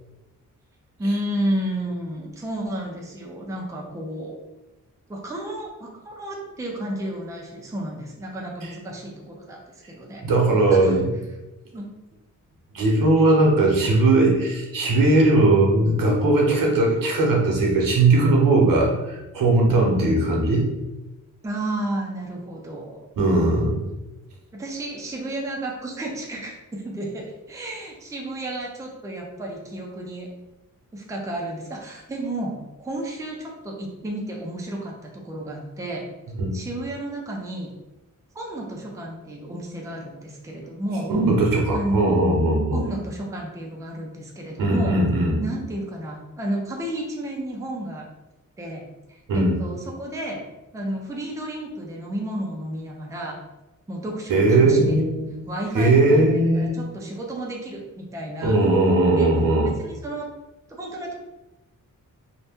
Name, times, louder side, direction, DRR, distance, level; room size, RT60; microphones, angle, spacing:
voice 1, 1.0-4.3 5.1-9.6 9.9-10.2 10.7-11.0 11.7-11.9 21.4-23.0 24.5-30.3 30.9-32.5 32.8-36.0 36.5-37.7 38.3-41.1 41.7-42.1 42.7-44.9 45.4-48.0 48.6-48.8 49.1-50.4 50.7-53.4 53.9-55.0 55.5-58.6 59.1-59.3 59.8-60.3 60.8-61.1, right 1 dB, 10° right, -1 dB, 0.4 m, -32 dB
voice 2, 10.2-11.0 12.7-20.7 23.2-23.9 36.4-36.6 41.1-42.8 44.6-45.4 49.3-49.6 54.3-55.4 55.7-56.7 58.4-59.8, right 2 dB, 85° right, -2 dB, 0.8 m, -19 dB
2.6 x 2.1 x 3.4 m, 1.0 s
wide cardioid pair, 155°, 33 cm